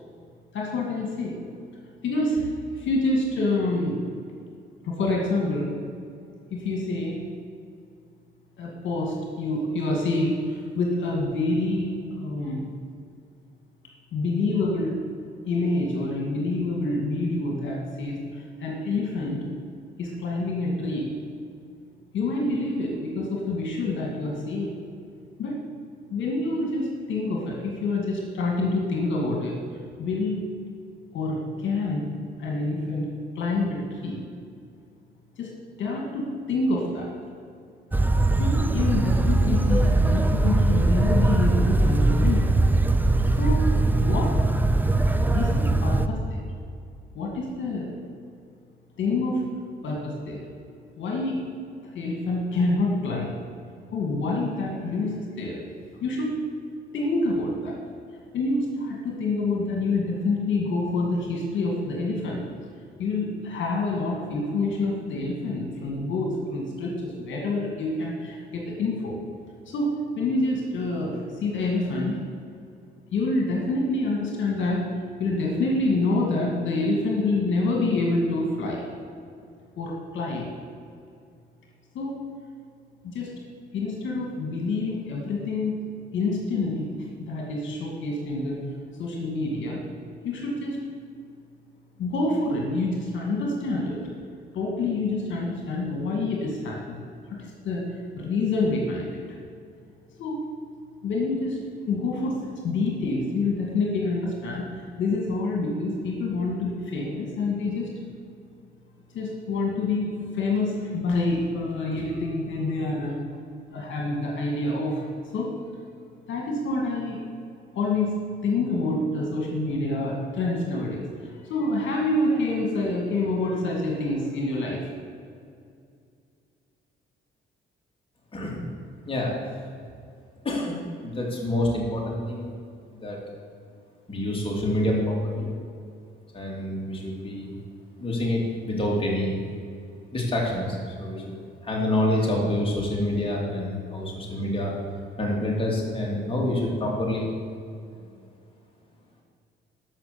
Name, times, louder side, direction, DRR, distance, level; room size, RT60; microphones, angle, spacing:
voice 1, 0.5-1.4 2.0-4.0 4.8-5.7 6.5-7.2 8.6-12.6 14.1-14.9 15.5-19.5 20.0-21.1 22.1-24.7 25.4-25.6 26.1-29.5 30.0-30.4 31.1-32.1 32.4-34.2 35.4-35.5 35.8-37.1 38.4-42.5 43.4-43.6 44.0-44.3 45.3-46.4 47.1-47.9 49.0-49.5 49.8-50.4 51.0-51.4 51.9-53.4 53.9-55.6 56.0-56.3 56.9-57.8 58.3-62.4 63.0-69.2 69.7-72.2 73.1-74.8 75.2-78.8 79.8-80.5 81.9-82.2 83.0-83.3 83.7-85.8 86.1-88.6 89.0-89.8 90.2-90.8 92.0-94.0 94.5-97.0 97.3-97.4 97.6-97.8 98.1-99.2 100.2-100.4 101.0-101.6 101.9-107.9 109.1-113.2 113.7-115.1 115.3-115.5 116.3-117.2 117.7-124.9, left 2 dB, 70° left, -1 dB, 2.3 m, -27 dB
sound 1, 37.9-46.1, right 2 dB, 10° right, 0.6 m, -21 dB
voice 2, 128.3-128.7 129.0-129.3 130.4-132.5 132.9-133.2 134.1-135.5 136.3-137.6 138.0-139.3 140.1-144.7 145.2-147.3, left 1 dB, 25° left, -2 dB, 3.1 m, -27 dB
13.0 x 5.9 x 7.0 m, 2.4 s
cardioid pair, 90°, 20 cm